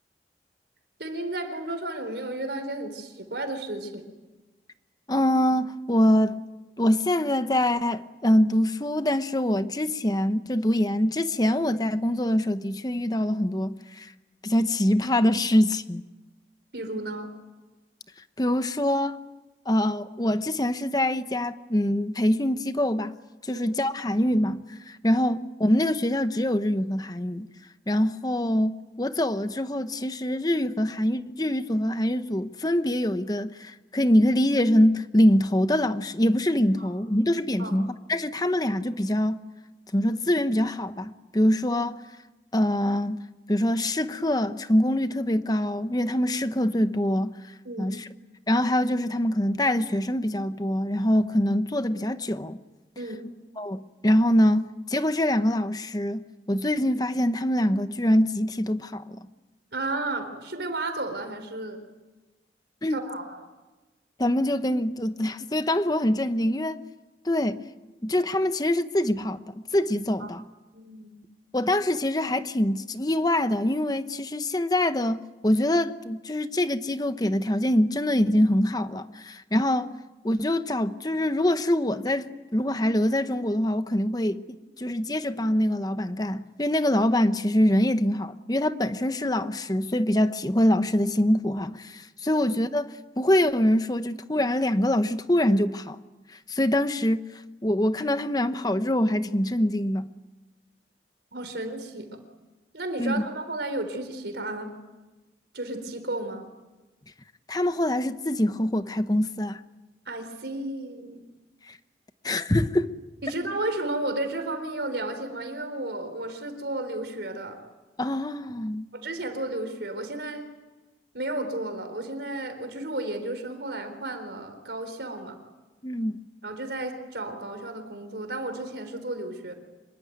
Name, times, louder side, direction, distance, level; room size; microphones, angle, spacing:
voice 1, 1.0-4.1 16.7-17.3 23.5-23.7 25.0-25.2 36.8-36.9 37.6-37.8 47.6-47.9 53.0-53.2 59.7-61.8 62.9-63.4 70.2-70.3 70.7-71.2 92.3-92.4 101.3-102.2 102.7-104.7 105.5-106.5 110.1-111.2 113.2-117.6 118.9-120.5 121.1-125.4 126.4-129.5, right 2 dB, 75° right, 4.0 m, -33 dB
voice 2, 5.1-6.4 6.8-14.1 14.4-16.0 18.4-19.2 19.7-23.1 23.4-27.5 27.9-39.4 39.9-42.0 42.5-43.2 43.5-47.3 47.8-48.1 48.5-52.6 53.6-59.3 62.8-63.1 64.2-66.8 67.2-67.6 68.0-70.5 71.5-79.9 80.2-96.0 96.5-97.3 97.6-100.1 103.0-103.1 107.5-109.6 112.2-112.9 118.0-118.9 125.8-126.2, left 1 dB, 20° left, 1.0 m, -24 dB
26.0 x 22.5 x 9.4 m
head